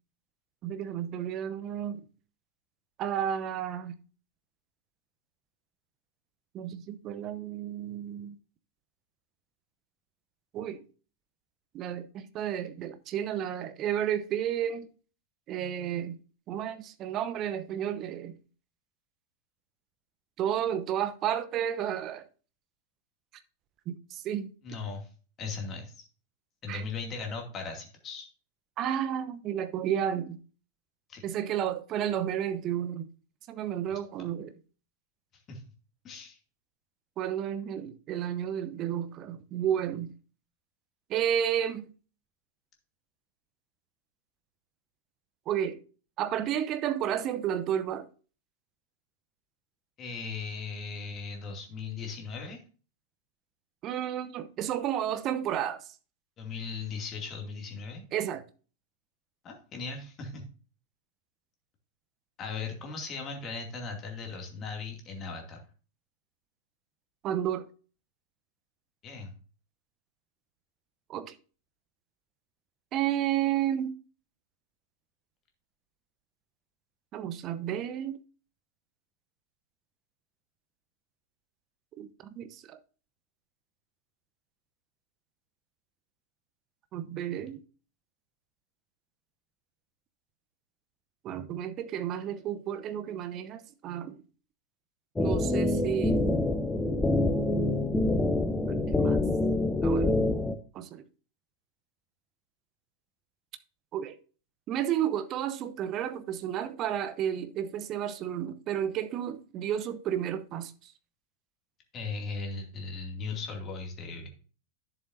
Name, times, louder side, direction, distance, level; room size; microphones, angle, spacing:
voice 1, 0.6-2.0 3.0-4.0 6.5-8.4 10.5-10.8 11.7-14.9 15.5-16.2 16.5-18.4 20.4-22.2 23.9-24.5 26.7-26.8 28.8-30.4 31.2-33.1 33.5-34.5 37.2-40.1 41.1-41.9 45.5-45.8 46.2-48.1 53.8-55.8 58.1-58.4 67.2-67.6 71.1-71.3 72.9-73.9 77.1-78.2 82.0-82.1 82.4-82.8 86.9-87.6 91.2-94.2 95.2-96.3 98.7-99.2 99.8-100.1 100.7-101.0 103.9-104.2 104.7-110.9, right 10 dB, 35° right, 0.8 m, -32 dB
voice 2, 24.6-25.1 25.4-26.0 26.6-28.3 31.1-31.2 35.5-35.6 36.0-36.4 50.0-52.6 56.4-58.0 59.4-60.4 62.4-65.6 69.0-69.3 111.9-114.3, left 4 dB, 30° left, 2.5 m, -38 dB
sound 1, 95.1-100.5, left 2 dB, 10° left, 0.7 m, -26 dB
11.0 x 7.1 x 2.7 m
figure-of-eight pair, 90°, 0 cm